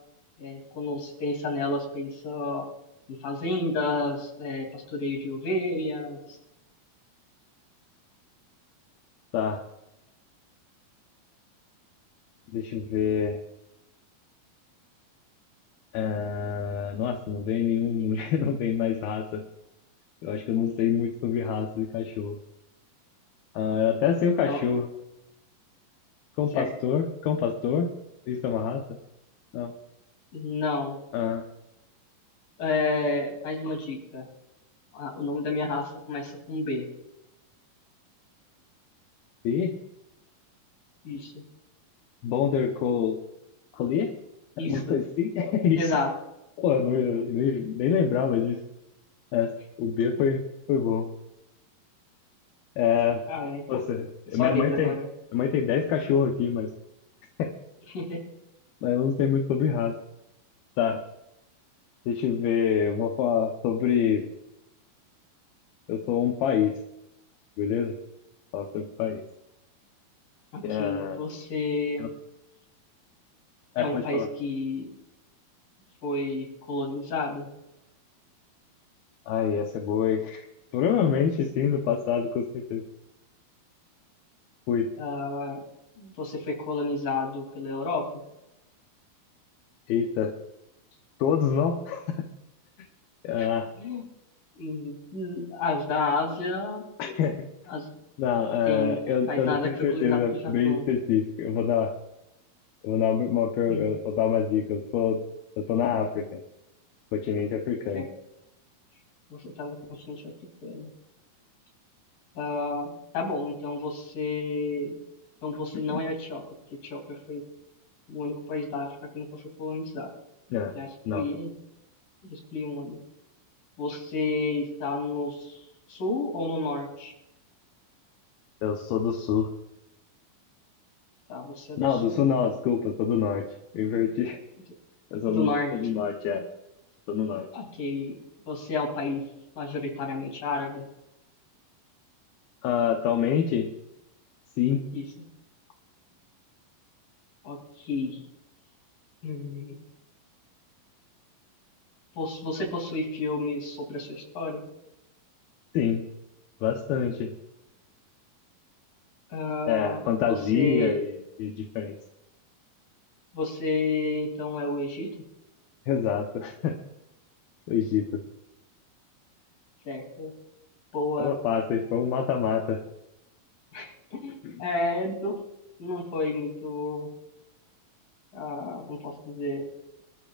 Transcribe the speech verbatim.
é, quando se pensa nelas, pensa em fazendas, é, pastoreio de ovelhas. Tá. Deixa eu ver. Uh, nossa, não vem nenhum, não vem mais raça. Eu acho que eu não sei muito sobre raça de cachorro. Uh, eu até sei o cachorro. Cão pastor? Cão pastor? Isso é uma raça? Não. Não. Ah. É, mais uma dica. Ah, o nome da minha raça começa com B. B? Isso. Border Collie? Isso. Assim? Isso. Exato. Pô, eu, não, eu nem, nem lembrava disso. É, o B foi, foi bom. É, ah, é. Você, minha mãe, tem, minha mãe tem dez cachorros aqui, mas... mas eu não sei muito sobre raça. Tá. Deixa eu ver, eu vou falar sobre... Eu sou um país, beleza? Vou falar sobre o país. Ok, é... você... É, é um país falar. Que foi colonizado? Ai, essa é boa. Provavelmente sim, no passado, com certeza. Fui. Ah, você foi colonizado pela Europa? Eita. Todos não? ah. As da Ásia... As... Não, é, eu, eu não tenho certeza bem específica. Eu vou dar... Eu vou dar uma, eu vou dar uma dica. Eu tô, eu tô na África. Continente africano. É. Você está no continente africano. Uh, tá bom, então você... Então você não é a Etiópia, porque a Etiópia foi o único país da África que não foi colonizado. Não, já excluí, não. excluí um ano. Você está no sul ou no norte? Eu sou do sul. Tá, você é do não, sul. do sul não, desculpa, eu sou do norte. Eu inverti. Eu sou do, do norte. do norte, é. Sou do norte. Ok. Você é um país majoritariamente árabe? Uh, atualmente, sim. Isso. Ok. Hum. Você possui filmes sobre a sua história? Sim, bastante. Uh, é, fantasia você... e diferença. Você, então, é o Egito? Exato. O Egito. Certo. Boa. Boa fácil, foi um mata-mata. é, não, não foi muito... Uh, como posso dizer?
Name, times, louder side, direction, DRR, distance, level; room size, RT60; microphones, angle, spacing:
voice 1, 0.4-2.6 3.1-6.4 24.4-24.6 26.5-26.7 30.3-31.0 32.6-34.3 34.9-36.8 41.0-41.4 44.6-45.0 45.7-46.1 53.3-53.7 54.4-55.1 57.9-58.2 70.5-72.0 73.8-74.9 76.0-77.5 85.0-85.7 86.0-88.2 93.4-93.5 93.7-94.1 94.5-96.9 97.7-97.9 98.7-99.0 99.3-100.9 103.7-103.9 107.9-108.1 109.3-110.3 110.6-110.9 112.4-115.0 115.4-116.4 116.8-117.4 118.1-118.9 119.1-120.1 120.7-121.5 122.2-123.0 123.8-125.6 125.9-127.1 131.3-132.2 135.3-135.7 137.5-138.2 138.5-139.2 139.6-140.8 144.9-145.0 147.4-148.2 149.2-149.8 152.2-154.6 159.3-161.0 163.3-165.1 169.9-170.3 170.9-171.3 173.7-175.4 175.8-177.1 178.3-179.6, left 3 dB, 65° left, 1 dB, 4.8 m, -31 dB
voice 2, 12.5-13.4 15.9-19.4 20.2-22.4 23.5-24.9 26.4-27.9 28.3-28.8 29.5-29.7 31.1-31.4 39.4-39.8 42.2-43.2 43.7-44.1 44.6-45.9 46.6-48.6 49.3-49.5 49.8-50.4 50.7-51.1 52.8-53.2 53.7-55.0 55.3-56.7 57.4-57.5 58.8-60.0 60.8-61.0 62.1-64.3 65.9-66.8 67.6-67.9 68.5-69.2 70.6-71.2 72.0-72.1 73.8-74.3 79.3-80.5 80.7-82.8 84.7-84.9 89.9-90.3 91.2-92.3 93.2-93.7 97.0-97.5 98.2-101.9 102.8-105.2 105.6-106.4 107.1-108.0 115.9-116.0 120.5-120.7 121.1-121.3 128.6-129.5 131.8-133.5 133.7-134.4 135.1-136.5 137.1-137.5 142.6-143.7 144.6-144.8 155.7-156.1 156.6-157.3 159.7-162.0 165.9-166.8 167.7-168.2 171.2-172.8 174.4-174.6, left 8 dB, 85° left, 2 dB, 2.9 m, -26 dB
24.5 x 14.0 x 2.5 m, 0.87 s
omnidirectional pair, 4.2 m